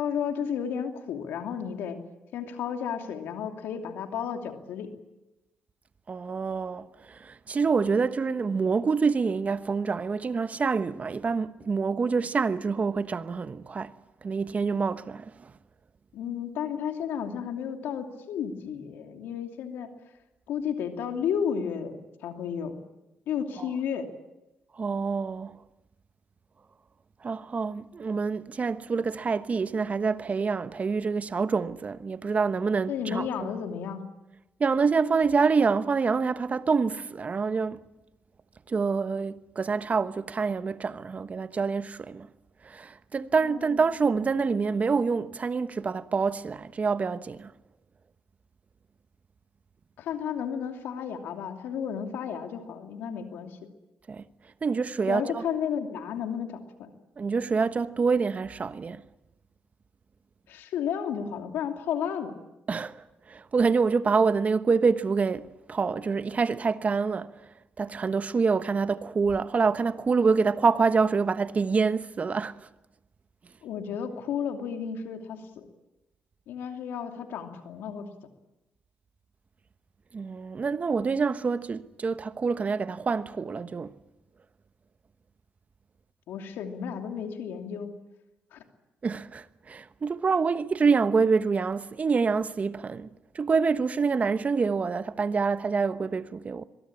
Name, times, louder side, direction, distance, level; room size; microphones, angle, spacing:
voice 1, 0.0-2.0 2.3-4.9 16.1-19.9 20.5-22.8 23.3-24.1 32.9-34.1 43.4-43.8 50.0-53.6 55.1-56.9 60.5-62.4 73.6-75.6 76.5-78.1 86.3-87.9 88.5-88.6, left 8 dB, 80° left, 2.7 m, -32 dB
voice 2, 6.1-13.9 14.2-15.5 23.6-23.7 24.7-25.6 27.2-33.5 34.6-37.8 38.7-42.3 42.6-47.5 54.1-54.2 54.6-55.4 57.2-59.0 62.7-67.5 67.8-72.7 80.1-83.9 89.0-96.7, right 5 dB, 40° right, 1.1 m, -26 dB
23.0 x 21.0 x 8.7 m
supercardioid pair, 55°, 4 cm